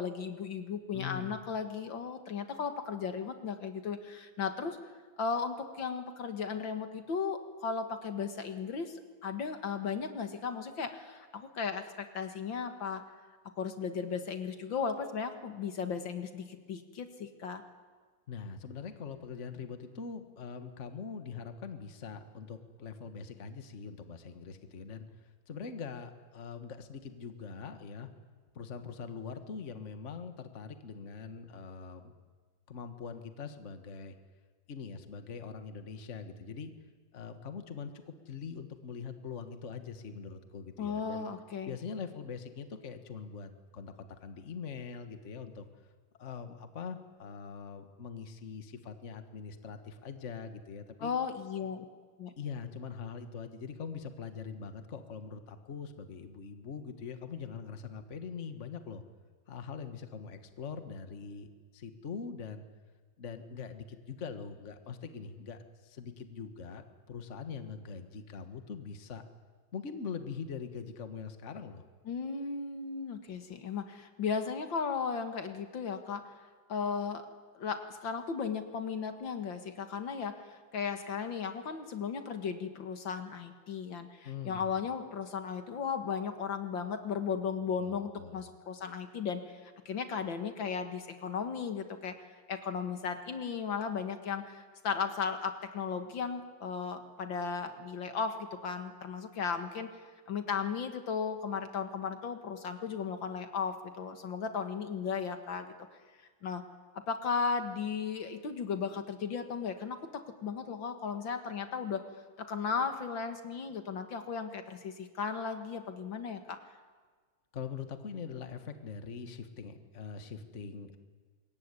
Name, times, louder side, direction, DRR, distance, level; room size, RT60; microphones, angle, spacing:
voice 1, 0.0-4.8 5.2-13.0 13.6-17.6 40.8-41.7 51.0-51.9 52.2-52.3 72.1-76.4 76.7-77.3 77.5-92.2 92.5-99.9 100.3-105.7 106.4-106.6 106.9-112.0 112.4-116.6, left 6 dB, 70° left, 8 dB, 2.4 m, -36 dB
voice 2, 0.9-1.3 18.3-28.1 28.5-32.1 32.7-34.2 34.7-36.7 37.1-41.3 41.7-45.6 46.2-51.1 52.4-59.0 59.5-61.5 61.7-62.6 63.2-69.2 69.7-71.8 84.2-84.7 87.8-88.5 117.5-121.0, left 6 dB, 40° left, 8 dB, 1.8 m, -43 dB
25.5 x 22.0 x 9.8 m, 1.5 s
omnidirectional pair, 2.2 m